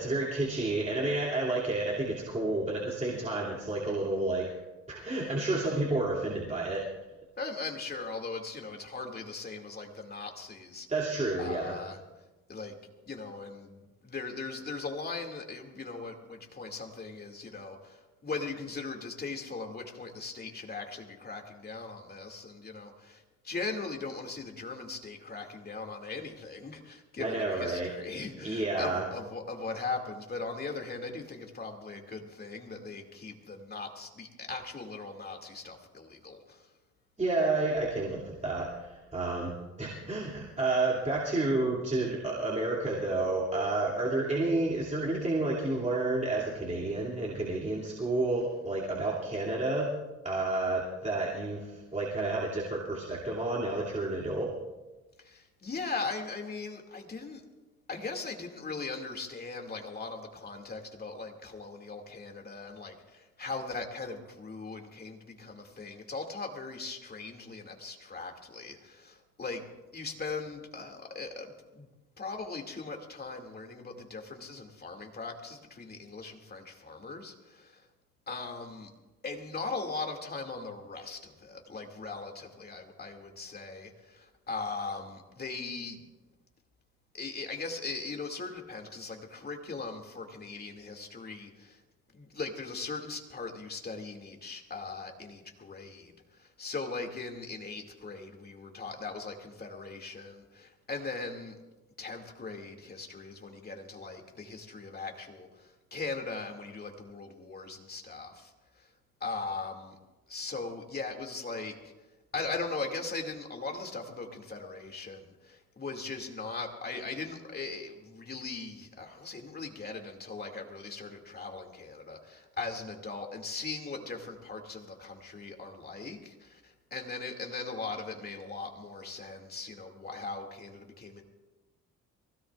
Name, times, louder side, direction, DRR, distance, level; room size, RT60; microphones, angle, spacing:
voice 1, 0.0-4.5 4.9-6.8 10.9-11.7 27.2-27.9 28.4-29.0 37.2-49.9 50.2-54.5, right 2 dB, 25° right, -5 dB, 2.6 m, -30 dB
voice 2, 7.4-10.9 11.4-12.0 12.5-12.8 13.0-36.7 55.2-57.4 57.9-69.6 69.9-71.9 72.2-77.9 78.3-78.9 79.2-86.0 87.1-91.8 92.1-101.6 102.0-108.9 109.2-110.0 110.3-111.9 112.3-131.2, left 3 dB, 30° left, 3 dB, 2.4 m, -39 dB
23.5 x 17.0 x 2.5 m, 1.1 s
cardioid pair, 90°, 30 cm